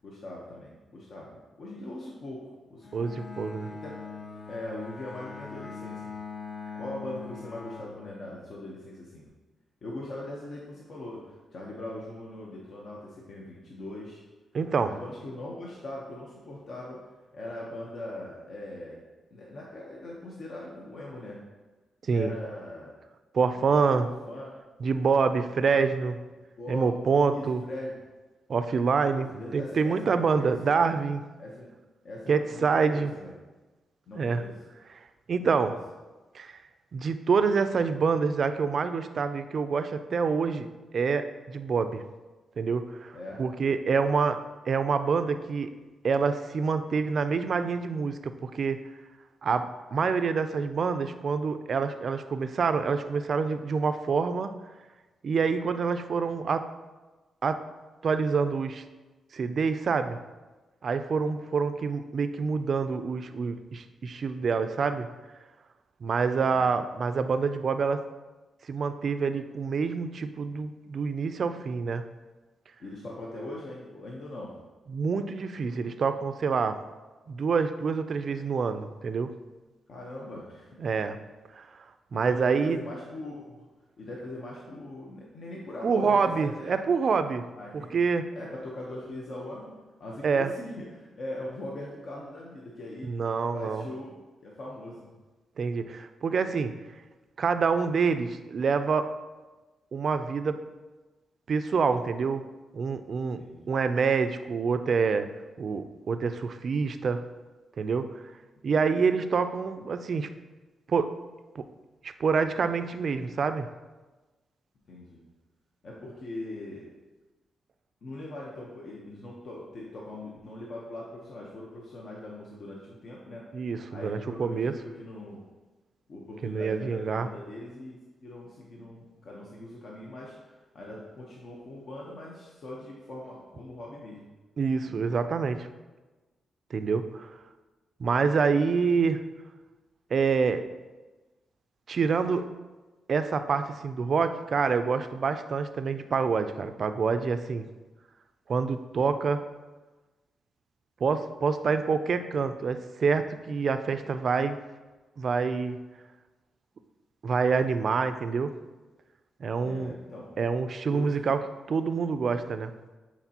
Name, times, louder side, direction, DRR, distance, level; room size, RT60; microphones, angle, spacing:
voice 1, 0.0-3.1 3.7-3.9 4.5-6.1 6.7-9.3 9.8-14.2 14.8-17.1 17.3-19.0 19.3-21.4 22.1-22.9 23.6-24.5 25.3-25.8 26.6-28.0 29.1-30.5 31.4-31.7 32.0-33.3 34.1-34.6 35.4-35.8 43.1-43.4 66.5-66.6 72.8-74.5 79.9-80.9 82.1-83.7 84.0-86.8 87.5-88.1 88.3-93.3 93.5-94.1 94.4-95.1 103.4-103.7 114.9-115.2 115.8-116.9 118.0-123.5 123.9-125.4 126.1-134.2 134.9-135.1 159.6-160.3 160.9-161.3, left 1 dB, 60° left, -3 dB, 0.9 m, -41 dB
Bowed string instrument, 2.8-8.6, left 5 dB, 40° left, 0.6 m, -42 dB
voice 2, 2.9-3.7 14.5-14.9 22.0-22.3 23.3-24.1 24.8-26.2 26.7-27.6 28.5-31.2 32.3-33.1 34.1-34.4 35.3-35.8 36.3-36.6 36.9-40.7 40.9-42.0 42.6-44.4 44.7-45.7 46.0-48.8 49.4-54.5 55.2-56.7 57.4-57.6 58.0-58.8 59.3-60.2 60.8-65.1 66.0-68.0 68.7-72.0 74.9-76.8 77.3-79.3 80.8-81.2 81.6-81.7 82.1-82.8 85.8-87.4 87.7-88.3 90.2-90.5 93.1-93.8 95.6-96.7 97.4-99.1 99.9-100.6 101.5-102.4 102.7-103.4 103.7-105.3 105.6-107.2 107.8-108.1 108.6-110.3 110.9-111.1 111.6-111.7 112.0-113.7 123.5-124.7 126.4-127.3 134.6-135.7 136.7-137.3 138.0-139.2 140.1-140.6 141.9-142.5 143.1-147.7 148.5-149.4 151.0-154.6 155.2-155.8 157.2-158.5 159.4-159.9 160.4-161.4 161.7-162.7, right 5 dB, 55° right, 10 dB, 0.4 m, -26 dB
8.0 x 4.2 x 2.9 m, 1.2 s
cardioid pair, 95°, 0 cm